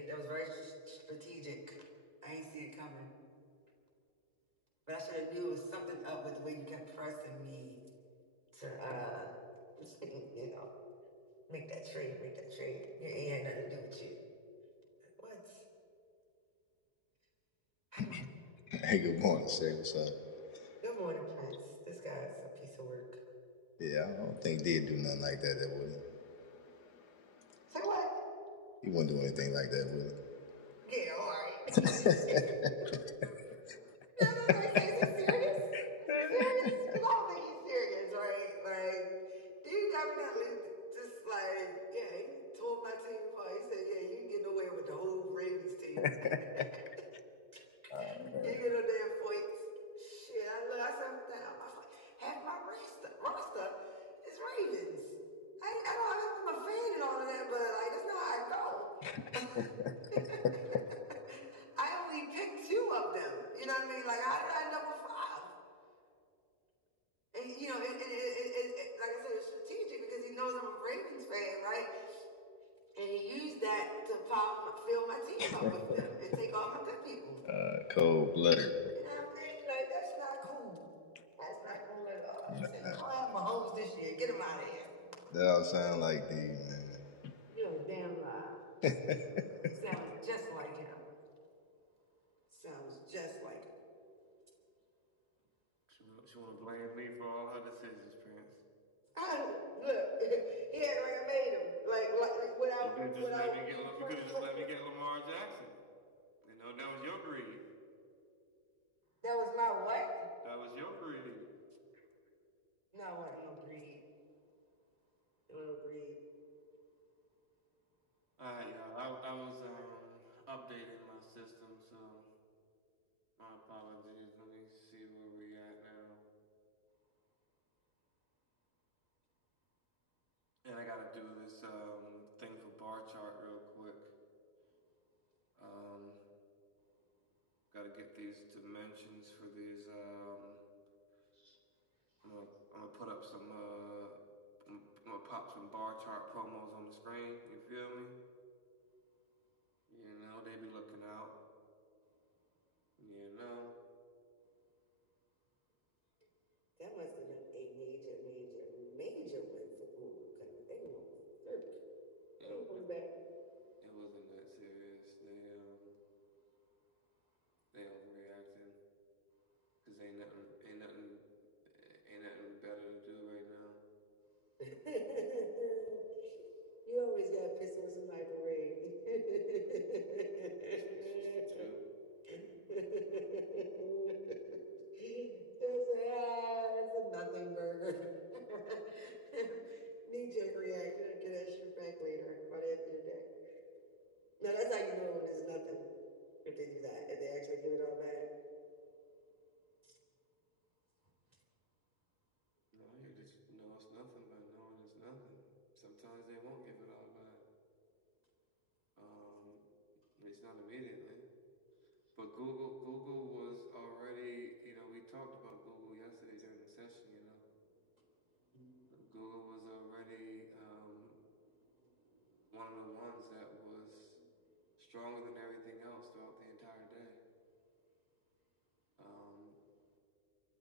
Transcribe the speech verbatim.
That was very strategic. I ain't see it coming. But I should have knew it was something up with the way you kept pressing me to, uh, you know, make that trade, make that trade. It ain't had nothing to do with you. What? Hey, good morning, Shay. What's up? Good morning, Prince. This guy's a piece of work. Yeah, I don't think Did do nothing like that, that would he? Say what? He wouldn't do anything like that, would he? Yeah, all right. No, no, no, is he serious? Serious? Because I don't think he's serious, right? Like, dude definitely just like, yeah, he told my team before. He said, yeah, you ain't getting away with the whole Ravens team. Oh, you get no damn points. Shit, I look, I said, damn, I was like, half my roster, roster is Ravens. I, I know I'm a fan and all of that, but like, that's not how I go. I only picked two of them. You know what I mean? Like, how did I number five? And, you know, it, it, it, it, it, like I said, it's strategic because he knows I'm a Ravens fan, right? And he used that to pop, fill my team up with them and take all my good people. Uh, cold blooded. You know what I mean? Like, that's not cool. That's not cool at all. I said, don't have Mahomes this year. Get him out of here. That all sound like D, man. You're a damn lie. Sounds just like him. Sounds just like him. She, she want to blame me for all her decisions, Prince. I, look, he had like I made him. Like, like, like without, you could without. Let me get, you could have just let me get Lamar Jackson. You know, that was your greed. That was my what? That was your greed. No, it wasn't no greed. It wasn't no greed. Alright, y'all. I, I was um, updating my system, so my apologies. Let me see where we at now. And I gotta do this um, thing for bar chart real quick. Um, gotta get these dimensions for these. Um, I'm, gonna, I'm gonna put up some. Uh, I'm gonna pop some bar chart promos on the screen. You feel me? You know they be looking out. You know. That must have been a major, major, major win for Google because they were third. They were back. It wasn't that serious. They um, they overreacted because ain't nothing, ain't nothing, ain't nothing better to do right now. You always gotta piss on somebody parade. It's true. It's a, ah, it's a nothing burger. Knee-jerk reaction. I'll get that shit back later by the end of the day. No, that's how you know when it's nothing. If they do that, if they actually give it all back. No, you just know it's nothing by knowing it's nothing. Sometimes they won't give it all back. Um, it's not immediately. But Google, Google was already, you know, we talked about Google yesterday during the session, you know. Google was already um, one of the ones that was stronger than everything else throughout the entire day. Um,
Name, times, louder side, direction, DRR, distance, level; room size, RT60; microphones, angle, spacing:
voice 1, 0.0-1.8 2.2-3.1 4.9-7.8 8.5-9.4 9.8-10.7 11.5-14.2 15.2-15.6 17.9-18.3 20.8-23.0 25.0-25.1 27.7-28.1 30.8-31.8 34.2-35.5 36.0-46.1 47.5-47.6 47.9-49.4 50.0-55.1 55.6-59.1 59.3-59.7 60.3-60.4 61.3-65.5 67.3-72.2 72.9-77.4 79.0-80.9 81.4-85.3 87.5-88.6 89.8-91.1 92.5-93.6 96.6-96.7 99.1-104.7 109.2-110.3 112.9-114.0 115.5-116.2 141.4-141.5 156.8-161.6 162.4-163.1 174.6-176.4 176.9-181.7 182.2-184.6 185.0-188.0 188.3-193.2 194.4-195.9 196.4-198.2 218.5-218.7, right 1 dB, 25° right, 1 dB, 3.4 m, -40 dB
voice 2, 18.7-20.2 20.5-20.7 23.8-26.3 28.8-30.7 31.7-32.4 34.2-34.8 35.7-36.7 46.0-46.7 47.9-48.6 59.0-60.0 60.4-60.5 75.4-76.0 77.4-78.9 82.5-83.0 85.3-87.3 88.8-89.8, left 6 dB, 90° left, 9 dB, 1.7 m, -34 dB
voice 3, 95.9-98.6 102.8-105.8 106.4-107.7 110.4-111.5 118.4-122.3 123.4-126.2 130.6-134.0 135.6-136.3 137.7-140.6 142.2-144.2 144.7-148.2 149.9-151.4 153.0-153.7 162.4-162.9 163.8-166.0 167.7-168.8 169.8-171.2 171.8-173.8 180.7-180.8 181.2-181.8 202.7-207.4 209.0-209.7 210.2-211.3 212.2-217.4 218.9-221.2 222.5-224.2 224.8-227.2 229.0-229.6, right 1 dB, 40° right, 3 dB, 2.1 m, -50 dB
27.5 x 24.5 x 4.0 m, 2.6 s
omnidirectional pair, 1.7 m